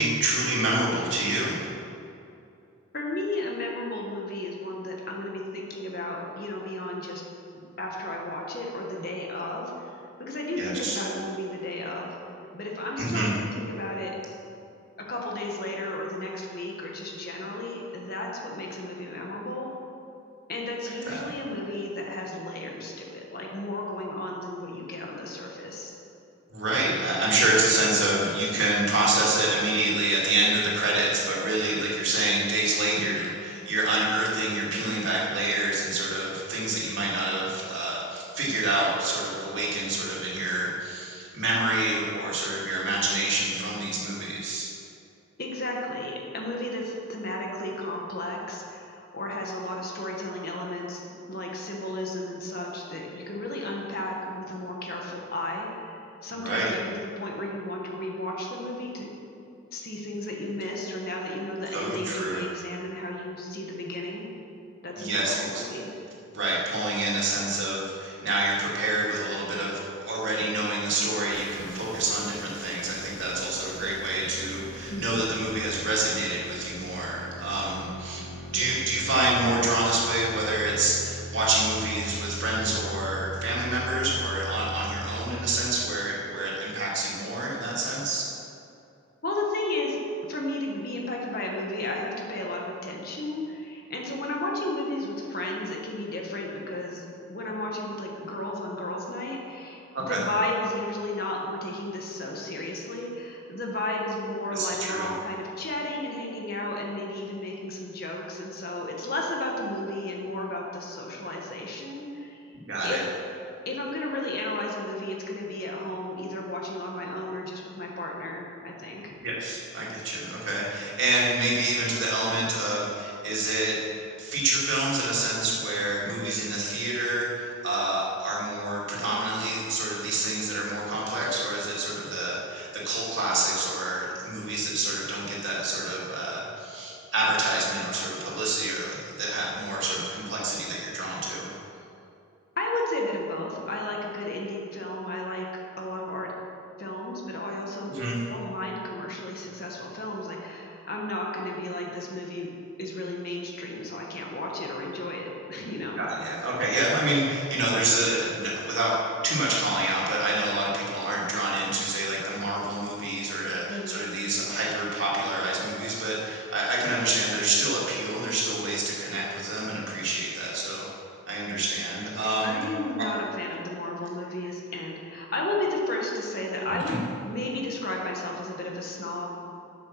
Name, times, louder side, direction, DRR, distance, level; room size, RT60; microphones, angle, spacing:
voice 1, 0.0-1.7 10.6-11.0 13.0-13.3 21.2-21.3 26.5-44.7 56.3-56.7 61.7-62.4 65.0-65.6 66.3-78.2 78.5-88.3 99.9-100.2 104.5-105.1 112.7-113.0 119.2-123.8 124.2-141.5 147.9-148.2 156.0-159.0 159.2-170.9 171.3-172.5 176.7-177.0, right 2 dB, 70° right, -4 dB, 2.4 m, -27 dB
voice 2, 2.9-7.2 7.5-14.2 15.1-19.7 20.5-25.9 33.0-33.3 45.4-51.0 51.3-59.1 59.7-64.3 64.8-65.9 74.9-75.3 78.5-78.7 89.2-90.0 90.3-112.4 112.8-113.0 113.6-119.1 142.6-145.5 145.8-146.3 146.8-152.5 152.8-156.0 163.7-164.0 172.4-177.0 177.3-179.3, left 1 dB, 50° left, 0 dB, 1.5 m, -33 dB
sound 1, 71.3-85.6, equal, 35° right, 2.7 m, -40 dB
7.9 x 7.5 x 6.4 m, 2.6 s
head